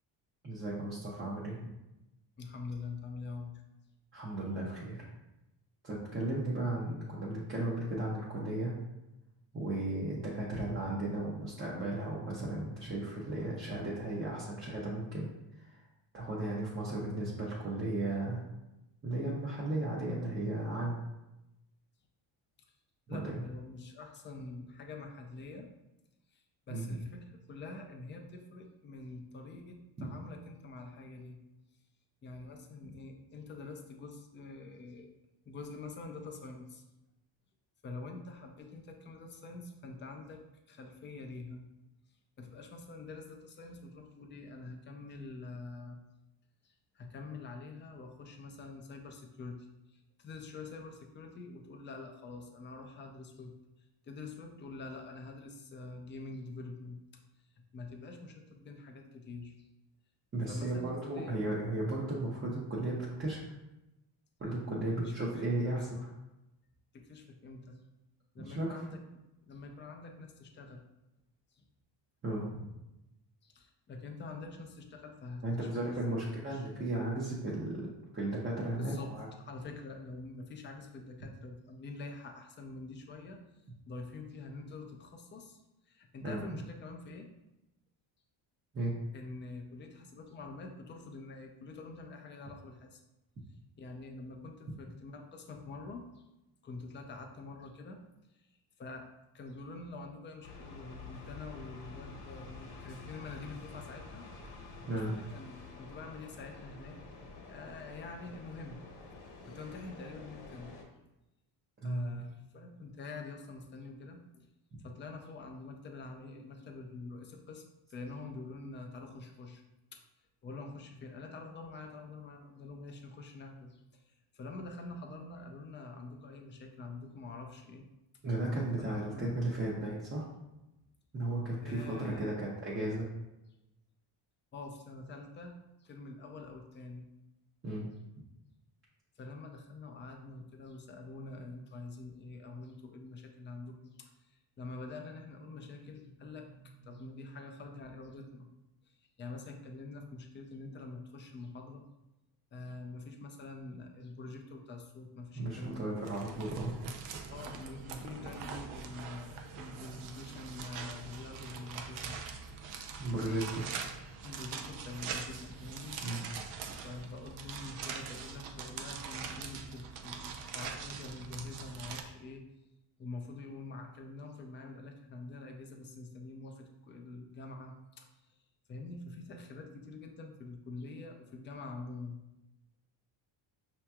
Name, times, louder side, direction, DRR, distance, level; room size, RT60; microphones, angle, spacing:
voice 1, 0.4-1.7 4.1-5.0 5.8-8.8 9.5-15.3 15.6-15.8 16.1-18.4 19.0-21.0 23.1-23.4 26.7-26.9 30.0-30.1 60.3-63.4 64.4-65.9 68.4-68.7 72.2-72.7 75.4-77.8 78.1-79.3 86.2-86.4 88.7-89.0 104.9-105.1 111.8-112.1 128.2-130.2 131.1-133.1 137.6-137.9 155.4-156.7 163.0-163.7 166.0-166.3, right 1 dB, 25° right, -5 dB, 0.7 m, -35 dB
voice 2, 2.4-3.6 22.7-22.8 23.1-25.7 26.3-31.4 32.2-35.1 35.5-36.8 37.8-41.6 42.4-46.0 46.6-53.5 54.0-57.2 57.7-59.6 60.5-61.4 65.0-66.1 66.9-67.8 68.3-69.0 69.4-70.8 71.5-71.6 73.4-76.7 78.8-83.4 83.9-87.3 89.1-93.0 93.8-96.2 96.6-98.0 98.3-104.3 104.9-107.0 107.5-108.8 109.5-110.7 111.8-114.5 114.8-119.6 119.9-120.0 120.4-127.8 128.8-129.5 131.6-132.4 134.5-135.5 135.8-137.1 139.2-148.5 148.9-151.8 152.5-156.0 157.3-162.2 162.6-162.7 163.3-163.7 164.2-166.0 166.8-172.4 173.0-178.1 178.7-182.2, left 3 dB, 25° left, 3 dB, 0.4 m, -46 dB
sound 1, 100.4-110.8, left 3 dB, 50° left, 1.1 m, -49 dB
sound 2, 155.5-172.0, right 6 dB, 80° right, 0.6 m, -43 dB
5.6 x 2.9 x 2.3 m, 0.94 s
cardioid pair, 110°, 50 cm